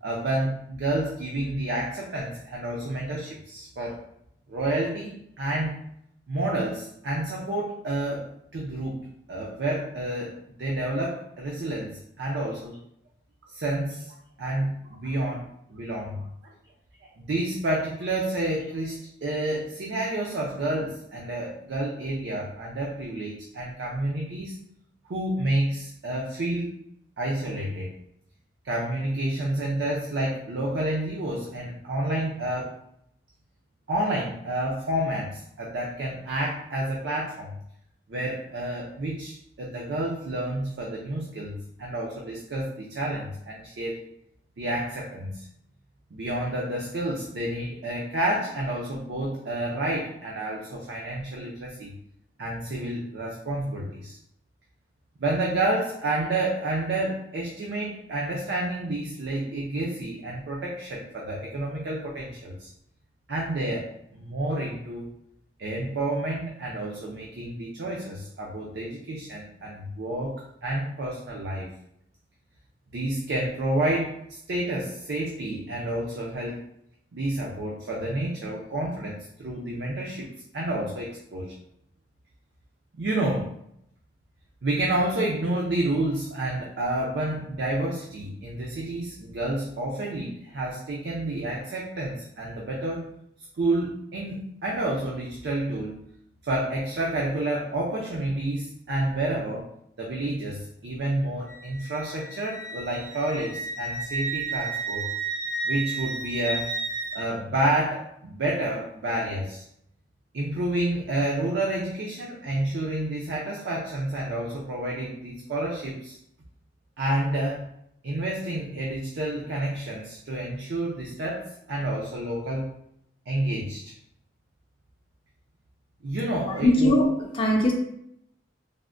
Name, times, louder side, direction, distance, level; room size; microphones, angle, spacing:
voice 1, 0.0-4.0 4.5-5.9 6.3-8.3 8.5-11.9 12.2-12.8 13.5-16.5 17.2-24.6 25.1-26.7 27.2-27.9 28.6-32.7 33.9-37.5 38.1-44.0 44.6-45.4 46.1-51.9 52.4-54.2 55.2-62.7 63.3-65.1 65.6-71.7 72.9-76.6 77.1-80.3 80.5-81.5 83.0-83.5 84.6-93.1 93.6-96.0 96.4-99.7 100.0-105.1 105.6-106.7 107.1-109.6 110.3-116.2 117.0-117.7 118.0-122.7 123.3-123.9 126.0-127.0, right 1 dB, 70° right, 0.5 m, -29 dB
Wind instrument woodwind instrument, 101.5-107.2, right 3 dB, 20° right, 0.5 m, -32 dB
voice 2, 126.6-127.1 127.4-127.7, left 1 dB, 30° left, 0.5 m, -19 dB
3.4 x 2.1 x 2.5 m
head